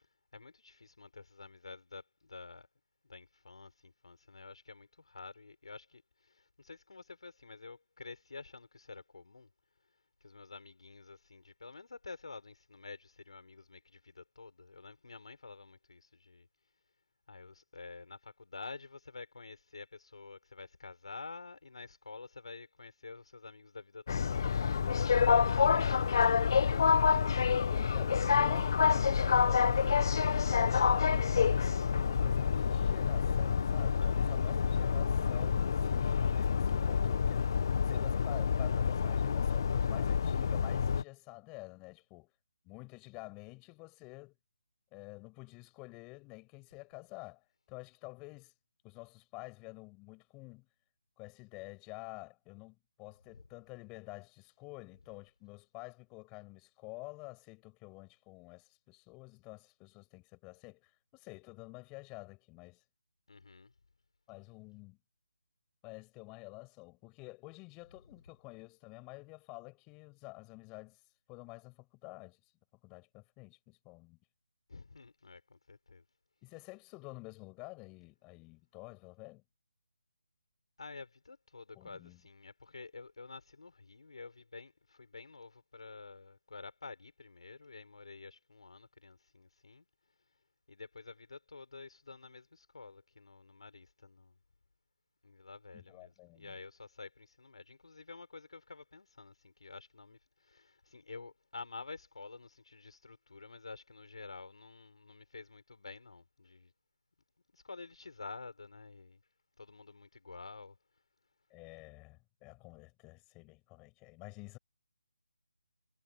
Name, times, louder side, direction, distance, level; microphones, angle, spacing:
voice 1, 0.3-2.7 3.0-9.5 10.2-16.5 17.3-27.7 31.1-31.4 34.0-34.8 53.3-53.4 63.3-63.7 74.7-76.0 80.8-89.8 90.7-94.3 95.2-106.7 107.5-109.2 109.6-110.8, left 4 dB, 65° left, 5.9 m, -50 dB
sound 1, 24.1-41.0, left 6 dB, 40° left, 0.7 m, -28 dB
voice 2, 27.7-42.3 42.6-44.4 44.9-48.5 48.8-50.7 51.2-62.8 64.3-65.0 65.8-71.0 71.3-72.4 72.8-74.2 76.4-79.4 81.7-82.2 95.7-96.6 111.5-114.6, left 26 dB, 15° left, 6.7 m, -50 dB
figure-of-eight pair, 165°, 3 cm